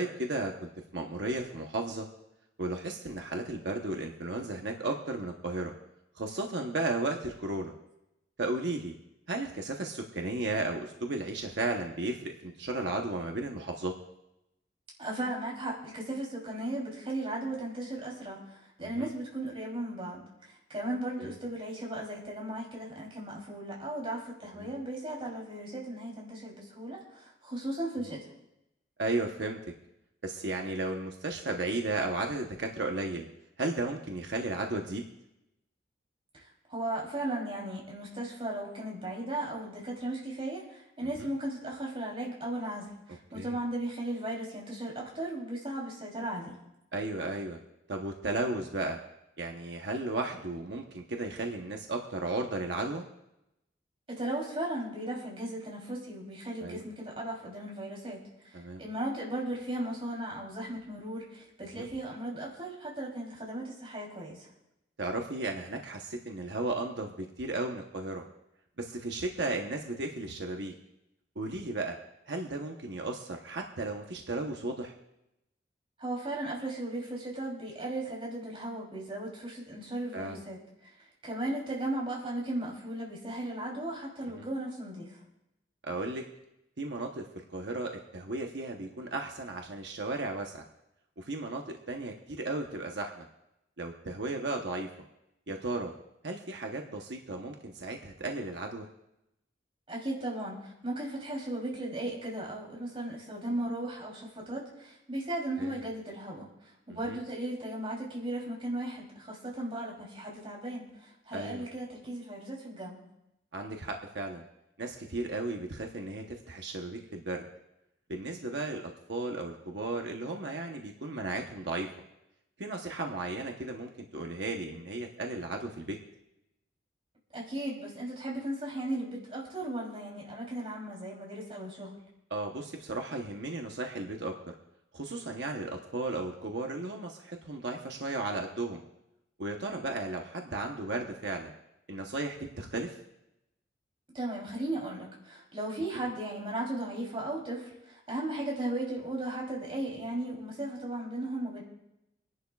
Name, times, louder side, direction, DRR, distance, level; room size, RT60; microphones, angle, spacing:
voice 1, 0.0-2.1 2.6-5.7 6.1-7.7 8.4-8.9 9.3-14.0 18.8-19.1 21.2-21.3 24.6-24.7 29.0-29.6 30.2-33.3 33.6-35.0 41.2-41.3 43.3-43.6 46.9-47.6 47.9-49.0 49.4-53.0 56.6-56.8 58.5-58.8 61.7-61.9 65.0-68.2 68.8-70.7 71.4-72.0 72.3-74.9 80.1-80.4 84.4-84.5 85.8-86.2 86.8-90.6 91.2-93.3 93.8-94.9 95.5-95.9 96.2-98.9 105.6-105.8 107.1-107.2 111.3-111.7 113.5-114.4 114.8-117.4 118.1-121.9 122.6-126.0 132.3-134.5 134.9-138.8 139.4-141.5 141.9-143.0 145.9-146.0, right 2 dB, 80° right, 2 dB, 1.0 m, -35 dB
voice 2, 15.0-28.3 36.3-46.5 54.1-58.2 58.5-64.5 76.0-80.6 81.2-85.2 99.9-106.5 106.9-113.0 127.3-132.0 144.1-151.6, right 1 dB, 30° right, -3 dB, 3.3 m, -36 dB
26.0 x 11.0 x 2.4 m, 0.86 s
head